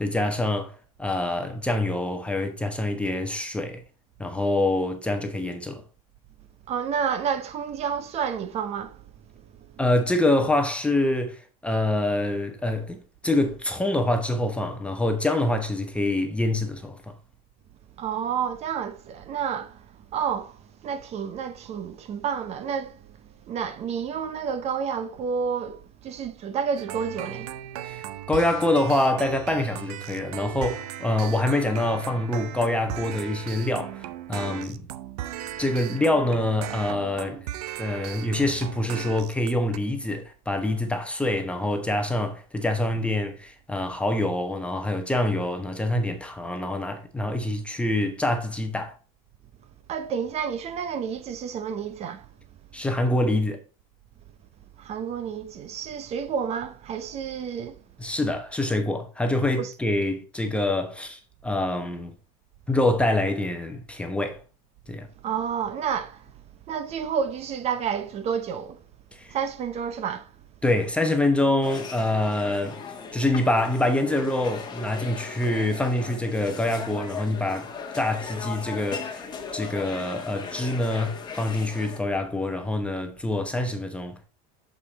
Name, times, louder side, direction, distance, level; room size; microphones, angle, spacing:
voice 1, 0.0-3.8 4.2-5.8 9.8-17.1 27.8-34.9 35.6-37.5 37.8-49.0 52.7-53.6 58.0-62.1 62.7-64.4 64.9-65.1 69.1-69.4 70.6-72.8 73.1-79.2 79.5-84.2, left 1 dB, 5° left, 0.9 m, -26 dB
voice 2, 6.7-9.0 18.0-23.0 23.5-27.5 49.9-52.3 54.8-57.8 59.6-59.7 65.2-66.3 66.7-68.8 69.3-70.3, right 7 dB, 35° right, 0.7 m, -30 dB
sound 1, 26.8-39.8, right 12 dB, 85° right, 0.7 m, -37 dB
sound 2, 71.6-82.0, left 5 dB, 20° left, 1.2 m, -38 dB
6.7 x 5.6 x 4.1 m
supercardioid pair, 140°, 20 cm